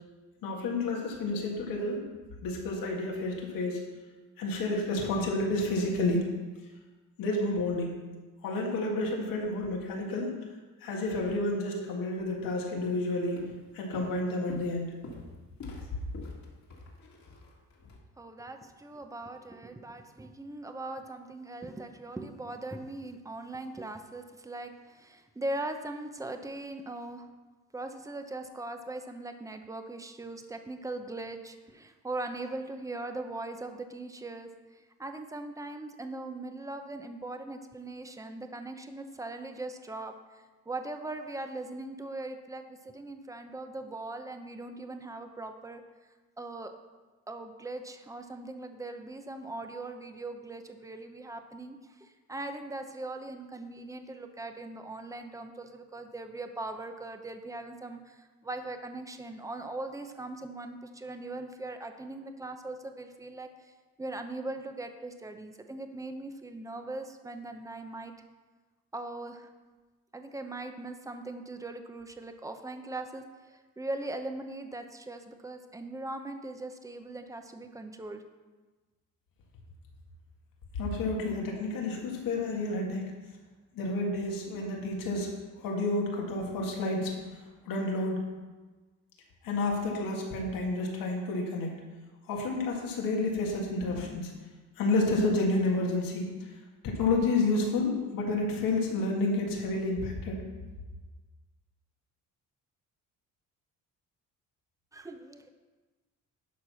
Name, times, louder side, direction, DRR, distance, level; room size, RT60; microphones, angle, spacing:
voice 1, 0.4-2.0 2.4-3.8 4.4-6.3 7.2-8.0 8.4-10.3 10.8-13.4 13.7-14.9 80.7-83.1 83.7-85.3 85.6-88.2 89.4-91.7 92.3-94.3 94.8-96.5 96.8-100.4, left 2 dB, 90° left, 0 dB, 2.0 m, -30 dB
Walk footsteps, 12.2-12.4 12.7-13.1 13.4-18.0, left 3 dB, 60° left, 2.0 m, -46 dB
voice 2, 18.2-27.3 27.7-45.8 46.4-46.7 47.3-68.1 68.9-69.5 70.1-78.2 104.9-105.5, right 2 dB, 10° right, 6 dB, 0.8 m, -40 dB
11.5 x 4.6 x 5.8 m, 1.3 s
cardioid pair, 95°, 33 cm